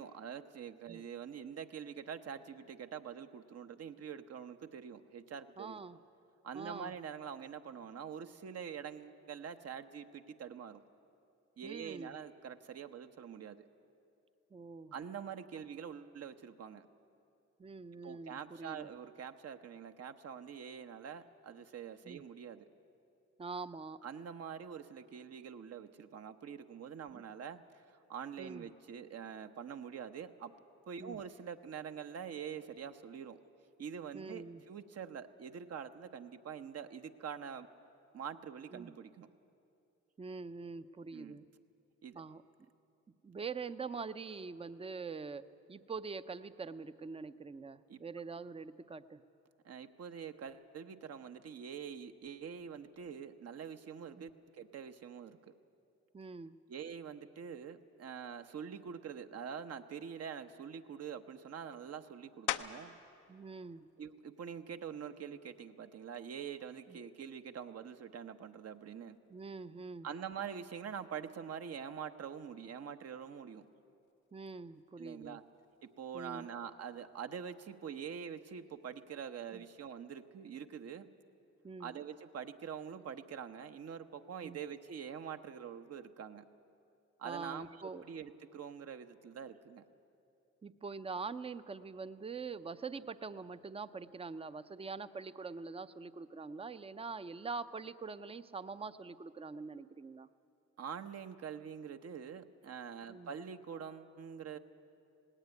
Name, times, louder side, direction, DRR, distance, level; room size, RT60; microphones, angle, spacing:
voice 1, 0.0-5.8 6.4-10.8 11.6-13.6 14.9-16.9 18.0-22.7 24.0-30.5 30.9-33.4 33.8-37.7 38.1-39.3 41.1-41.4 42.0-42.2 47.9-48.0 49.6-54.3 54.6-55.5 56.7-62.9 64.0-69.2 70.0-73.6 75.0-75.4 76.0-81.1 81.8-86.4 87.2-87.7 88.1-89.8 100.8-104.6, right 7 dB, 55° right, 8 dB, 1.1 m, -45 dB
voice 2, 5.6-6.0 6.5-6.9 11.6-12.2 14.5-14.9 17.6-18.9 22.0-22.2 23.4-24.0 27.1-27.2 28.4-28.7 31.0-31.2 34.1-34.6 38.7-38.9 40.2-41.5 42.1-42.4 43.2-49.2 54.2-54.3 56.1-56.6 63.3-63.9 66.9-67.0 69.3-70.1 74.3-75.4 76.1-76.5 79.5-79.6 81.6-81.9 84.4-84.6 87.2-88.0 90.6-100.3 103.1-103.3, right 4 dB, 20° right, 13 dB, 0.6 m, -44 dB
sound 1, 62.5-63.1 63.6-68.1 68.6-73.7 74.0-79.7, left 11 dB, 85° left, 0.8 m, -48 dB
18.0 x 18.0 x 9.6 m, 2.6 s
cardioid pair, 90°, 30 cm